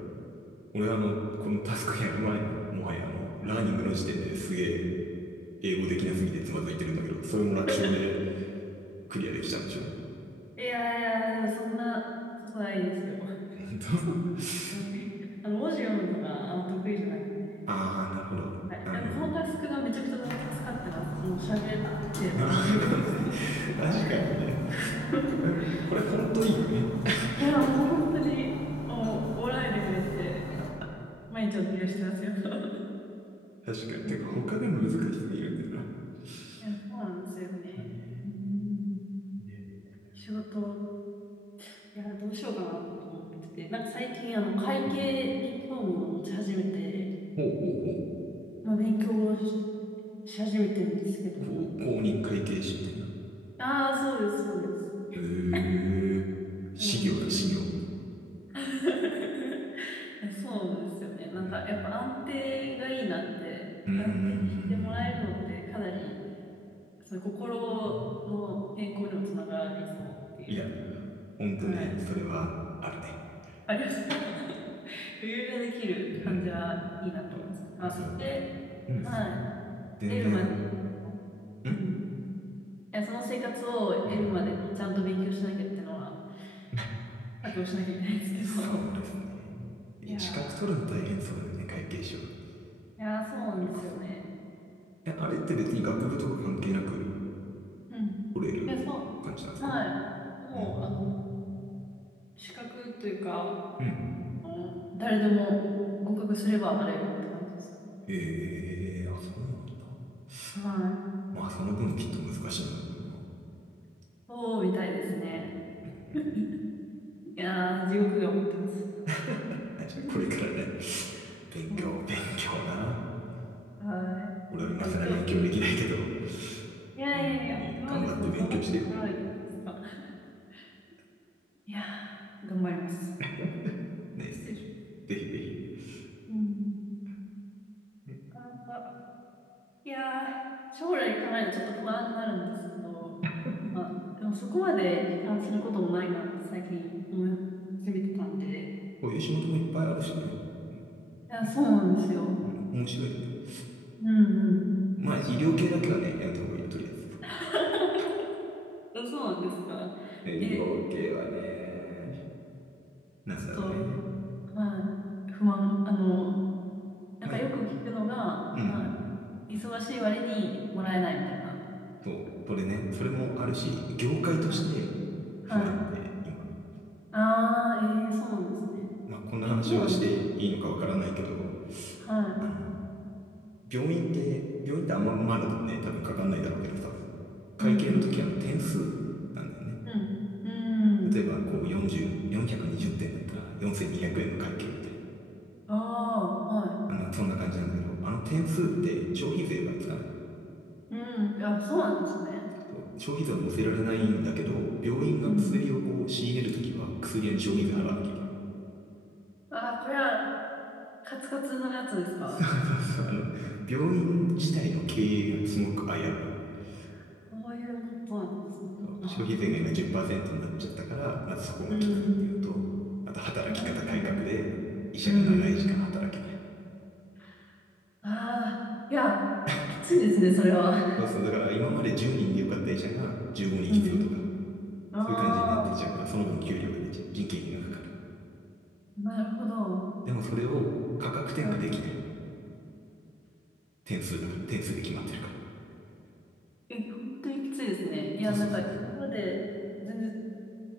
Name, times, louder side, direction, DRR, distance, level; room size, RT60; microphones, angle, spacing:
voice 1, 0.7-4.9 5.6-8.5 9.1-9.9 13.6-14.8 17.7-18.5 18.8-19.1 22.3-24.9 25.4-27.5 33.6-35.8 36.2-36.7 37.8-38.3 39.4-39.8 44.9-45.0 47.4-48.0 51.4-53.1 55.1-56.2 56.8-57.6 61.4-61.6 63.9-65.2 67.9-68.3 70.5-71.0 71.4-72.5 72.8-73.1 73.5-73.6 76.1-76.4 77.8-78.1 78.9-79.1 80.0-80.5 81.6-81.8 84.1-84.2 86.7-86.9 87.4-87.6 88.4-89.7 90.0-92.3 95.1-97.1 98.3-98.7 99.2-99.7 100.5-101.3 103.8-104.0 108.1-109.9 110.3-110.6 111.3-112.8 113.0-113.2 115.4-115.5 115.8-116.2 119.0-123.0 124.5-126.6 127.1-128.9 133.4-133.8 134.2-134.3 135.1-136.0 138.1-138.2 143.4-143.5 149.0-150.4 150.7-150.8 152.4-153.1 153.4-153.6 155.0-156.9 160.2-162.2 163.3-164.0 167.2-167.4 168.5-168.7 170.8-170.9 172.0-174.9 175.5-175.8 176.2-176.4 179.1-182.0 182.4-182.7 183.7-187.0 187.6-188.9 189.3-189.8 191.1-194.9 196.9-200.0 202.7-207.9 212.4-216.3 216.6-216.9 219.1-221.8 222.4-222.6 223.1-224.5 224.9-226.3 229.5-229.7 231.0-234.0 235.1-237.8 240.0-240.7 241.0-241.9 243.9-245.3 248.3-248.5, right 1 dB, 40° right, 1 dB, 1.5 m, -31 dB
voice 2, 10.6-12.1 12.5-13.4 14.7-15.1 15.4-17.6 18.7-21.8 22.2-22.7 23.3-24.1 24.7-25.9 27.4-28.5 28.9-30.4 31.3-32.7 34.0-34.4 36.6-37.8 38.2-39.0 40.1-40.8 41.6-43.3 43.6-47.1 48.6-49.5 50.3-51.9 53.6-54.8 55.1-55.2 56.8-57.5 58.5-63.6 64.0-64.2 64.7-66.1 67.1-68.0 68.3-70.9 71.6-71.9 73.7-74.4 74.8-76.7 77.0-78.4 79.0-79.4 80.1-80.5 81.0-81.2 81.7-82.0 82.9-86.7 87.4-88.8 90.1-90.7 93.0-94.2 97.9-98.2 98.7-99.0 99.6-99.9 100.4-101.0 102.4-103.5 104.4-105.7 106.0-107.6 110.5-111.0 114.3-115.5 116.1-116.5 117.4-118.8 119.9-120.3 121.7-122.0 123.8-124.3 124.6-125.2 127.0-128.6 128.9-129.4 129.7-130.1 130.5-130.7 131.7-132.2 132.4-133.1 134.4-134.6 136.3-136.8 138.3-139.0 139.8-140.4 140.7-143.1 143.7-143.9 144.2-147.4 147.8-148.7 151.3-152.4 154.0-154.6 157.2-158.1 158.9-160.6 163.5-163.7 164.5-164.9 165.3-166.3 167.2-168.4 168.7-168.9 169.5-171.6 174.5-174.7 175.4-175.8 177.1-179.0 179.4-180.0 182.0-182.4 187.6-188.1 189.8-190.1 190.4-191.2 195.7-196.8 198.6-198.8 200.9-202.5 205.2-205.6 207.5-207.8 209.5-210.3 211.0-212.4 216.9-217.0 217.3-219.6 221.7-222.2 223.5-224.1 225.0-225.5 227.2-227.3 228.0-228.6 228.9-229.2 229.8-231.0 233.7-234.0 234.9-235.7 239.0-239.8 241.4-241.6 246.7-249.4 249.8-250.1, equal, 10° left, -2 dB, 1.7 m, -31 dB
sound 1, 20.2-30.7, equal, 35° left, 1.6 m, -36 dB
18.0 x 7.4 x 4.9 m, 2.8 s
head